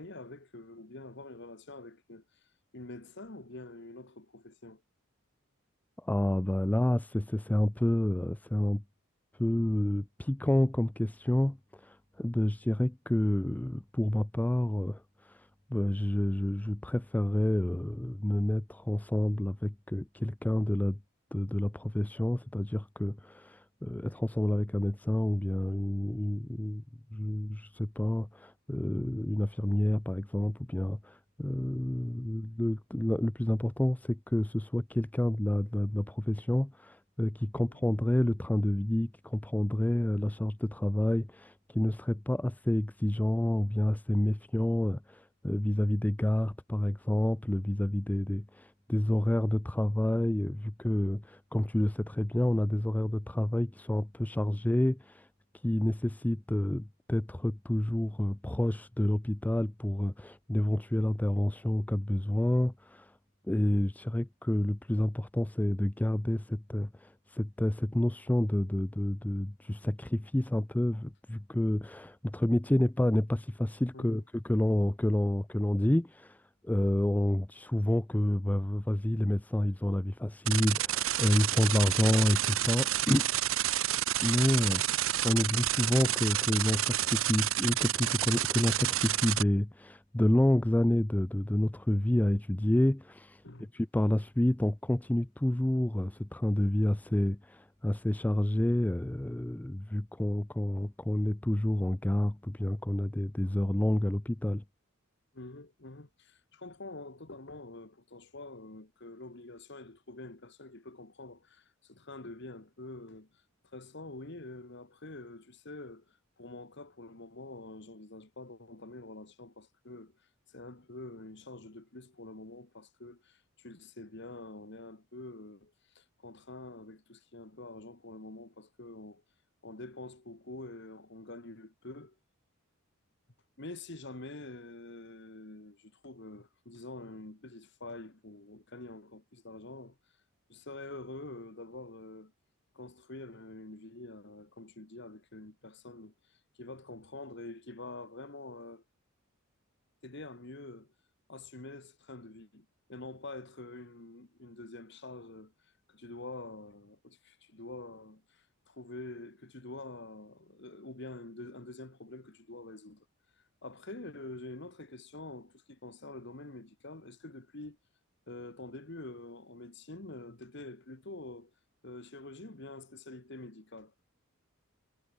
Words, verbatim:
avec, euh, ou bien avoir une relation avec euh, une médecin ou bien une autre profession? Ah bah là, c'est c'est- c'est un peu, euh, c'est un peu euh, piquant comme question. Ben, je dirais que pour ma part, euh, ben, je, je- je préférerais euh, me mettre ensemble avec euh, quelqu'un de la, de, de la profession, c'est-à-dire que euh, être ensemble avec un médecin ou bien une, une- je, je sais pas, euh, une infirmière par exemple, ou bien euh, le, la- le plus important, c'est que ce soit quelqu'un de la, de la, de la profession euh, qui comprendrait le train de vie, qui comprendrait euh, la charge de travail, qui ne serait pas assez exigeant ou bien assez méfiant euh, euh, vis-à-vis des gardes par exemple, vis-à-vis des, des des horaires de travail, euh, vu que comme tu le sais très bien, on a des horaires de travail qui sont un peu chargés, qui nécessitent euh, d'être toujours euh, proche de l'hôpital pour euh, une éventuelle intervention au cas de besoin. Et je dirais que le plus important, c'est de garder cette, euh, cette, euh, cette notion de, de- de- de- du sacrifice un peu, vu que notre métier n'est pas, n'est pas si facile que, Mhm. que, que l'on, que l'on, que l'on dit. Euh, on dit souvent que bah, vas-y, les médecins, ils ont la vie facile, euh, ils font de l'argent et tout ça. Mais euh, on oublie souvent que, que l'on sacrifie, ou que plutôt que, que l'on sacrifie des, de longues années de, de- de notre vie à étudier. Et puis par la suite, on continue toujours euh, ce train de vie assez, assez chargé, euh, vu qu'on qu'on- qu'on est toujours en garde ou bien qu'on a des, des heures longues à l'hôpital. Mhm, mhm. Je comprends euh, totalement euh, pour ton choix euh, que l'obligation est de trouver une personne qui peut comprendre ce train de vie un peu euh, stressant, oui, euh, mais après, euh, tu sais, euh, pour mon cas, pour le moment, euh, j'envisage pas d'entamer une relation parce que c'est un peu une charge de plus pour le moment parce que tu le sais bien, on est un peu euh, contraint avec tout ce qui est un peu argent pour le moment parce que on, on dépense beaucoup et on gagne peu. Mais si jamais euh, je trouve, euh, disons, une petite faille pour gagner encore plus d'argent, je serais heureux euh, d'avoir euh, construire euh, une vie, euh, comme tu le dis, avec une personne qui va te comprendre et qui va vraiment euh, t'aider à mieux assumer ce train de vie et non pas être une, une deuxième charge que tu dois, euh, que tu dois trouver, que tu dois, euh, ou bien une deux- un deuxième problème que tu dois résoudre. Après, euh, j'ai une autre question en tout ce qui concerne le domaine médical. Est-ce que depuis euh, ton début euh, en médecine, tu étais plutôt euh, chirurgie ou bien spécialité médicale?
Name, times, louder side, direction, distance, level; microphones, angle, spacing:
voice 1, 0.0-2.2 2.7-4.8 37.6-37.9 73.9-74.2 84.7-85.0 93.4-93.7 105.3-113.4 113.7-120.2 120.5-129.2 129.6-132.1 133.6-140.0 140.5-142.3 142.7-146.1 146.6-148.8 150.0-150.9 151.3-155.5 155.9-163.0 163.6-167.8 168.3-171.5 171.8-173.9, left 2 dB, 55° left, 1.7 m, -46 dB
voice 2, 6.0-8.8 9.4-11.6 11.8-21.0 21.3-26.8 27.1-55.3 55.6-63.1 63.5-76.4 76.6-83.3 84.2-84.8 85.2-93.4 93.7-104.6, left 1 dB, 5° left, 0.3 m, -29 dB
sound 1, 80.5-89.4, right 12 dB, 70° right, 1.0 m, -29 dB
head